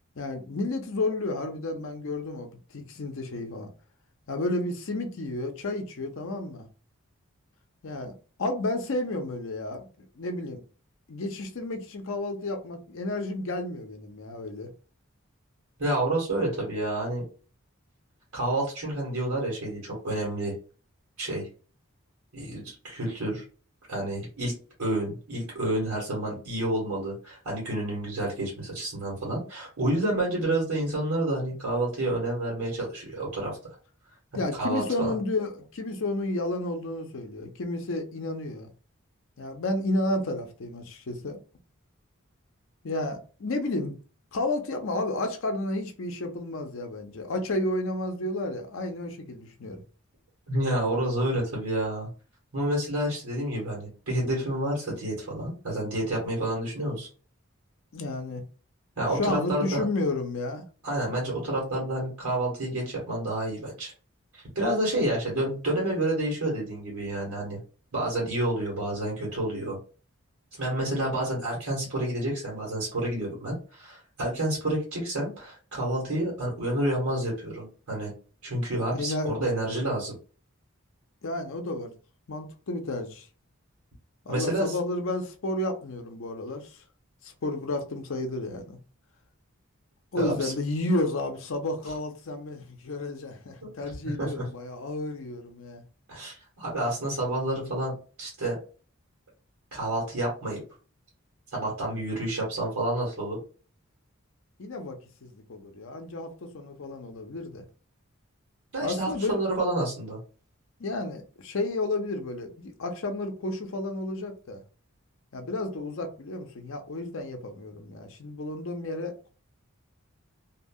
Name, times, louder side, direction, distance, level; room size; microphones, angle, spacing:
voice 1, 0.2-3.7 4.3-6.7 7.8-8.1 8.4-9.9 10.2-10.6 11.1-14.7 34.3-38.7 39.4-41.4 42.8-44.0 44.3-49.8 57.9-58.5 59.1-60.6 78.9-79.4 81.2-81.9 82.3-83.3 84.3-86.8 87.2-88.8 90.1-95.8 104.6-107.6 108.8-109.4 110.8-114.6 115.3-119.3, left 2 dB, 65° left, 0.6 m, -32 dB
voice 2, 15.8-17.2 18.3-20.5 21.2-21.5 22.3-23.4 23.9-24.5 24.8-33.6 34.3-35.1 50.5-52.1 52.5-57.1 59.0-59.8 60.8-63.9 64.3-67.6 67.9-69.8 70.6-78.1 78.4-80.1 84.3-84.7 90.1-90.5 93.6-93.7 94.0-94.4 96.1-98.6 99.7-100.6 101.5-103.4 108.7-110.2, right 1 dB, 80° right, 1.4 m, -29 dB
2.7 x 2.3 x 2.7 m
head